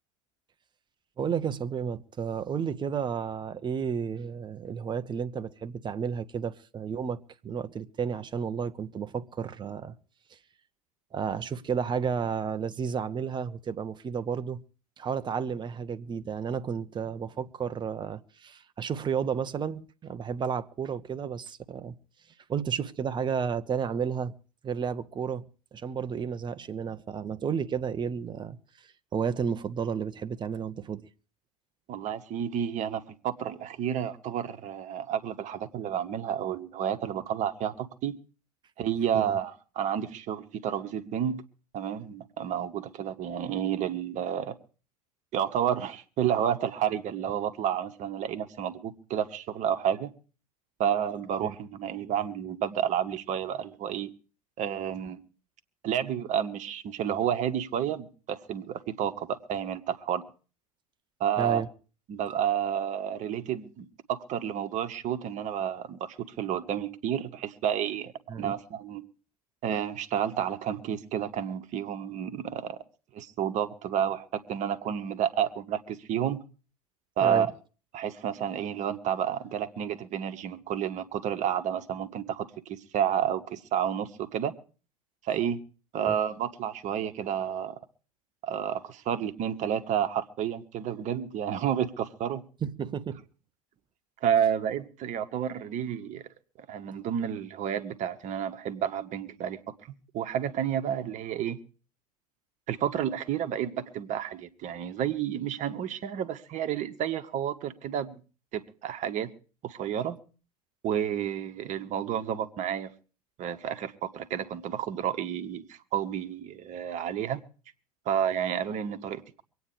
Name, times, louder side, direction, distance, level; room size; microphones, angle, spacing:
voice 1, 1.2-9.9 11.1-14.6 15.0-22.0 22.5-24.4 24.6-28.6 29.1-31.0 39.1-39.2 51.4-51.5 61.4-61.7 68.3-68.5 77.2-77.5 86.0-86.2 92.6-93.2, right 7 dB, 25° right, 1.0 m, -32 dB
voice 2, 31.9-38.2 38.8-41.4 41.7-44.6 45.3-50.1 50.8-54.1 54.6-55.2 55.8-60.2 61.2-61.6 62.1-68.1 68.4-69.0 69.6-72.8 73.1-76.4 77.2-77.5 77.9-84.5 85.2-85.6 85.9-87.8 88.4-92.4 94.2-96.2 96.6-101.6 102.7-108.2 108.5-109.3 109.6-110.2 110.8-112.9 113.4-117.4 118.0-119.4, right 9 dB, 40° right, 1.6 m, -30 dB
24.0 x 9.3 x 4.9 m
figure-of-eight pair, 80°, 19 cm